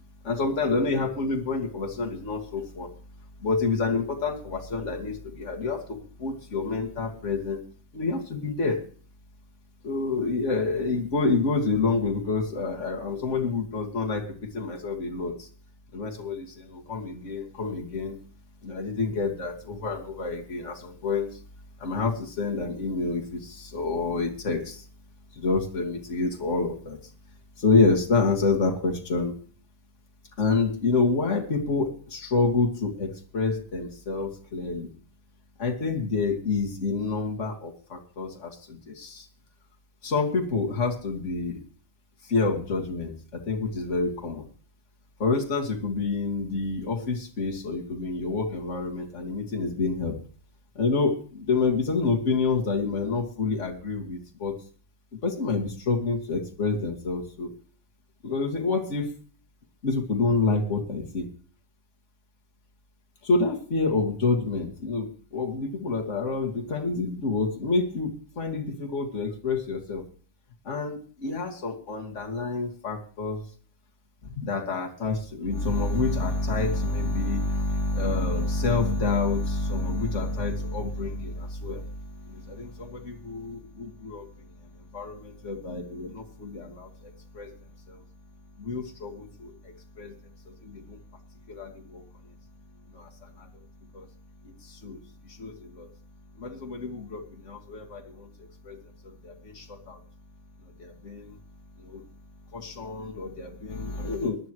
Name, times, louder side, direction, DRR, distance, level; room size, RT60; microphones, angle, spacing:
voice 1, 0.2-2.9 3.4-7.6 7.9-8.8 9.8-14.2 14.5-15.5 15.9-18.2 18.6-21.3 21.8-24.8 25.4-27.0 27.6-29.3 30.4-34.9 35.6-39.3 40.0-41.6 42.3-44.5 45.2-50.2 50.8-54.5 55.2-57.5 58.2-59.1 59.8-61.3 63.2-70.0 70.7-73.4 74.2-82.0 82.3-84.3 84.9-87.5 87.9-88.0 88.6-89.5 90.0-90.1 90.6-90.8 91.5-92.0 92.9-93.5 93.9-94.1 94.7-95.0 95.4-95.9 96.4-98.3 98.7-98.8 99.2-100.0 100.8-101.4 101.9-102.0 102.5-104.4, left 3 dB, 45° left, 1 dB, 2.4 m, -28 dB
20.0 x 11.5 x 3.1 m, 0.42 s
omnidirectional pair, 1.8 m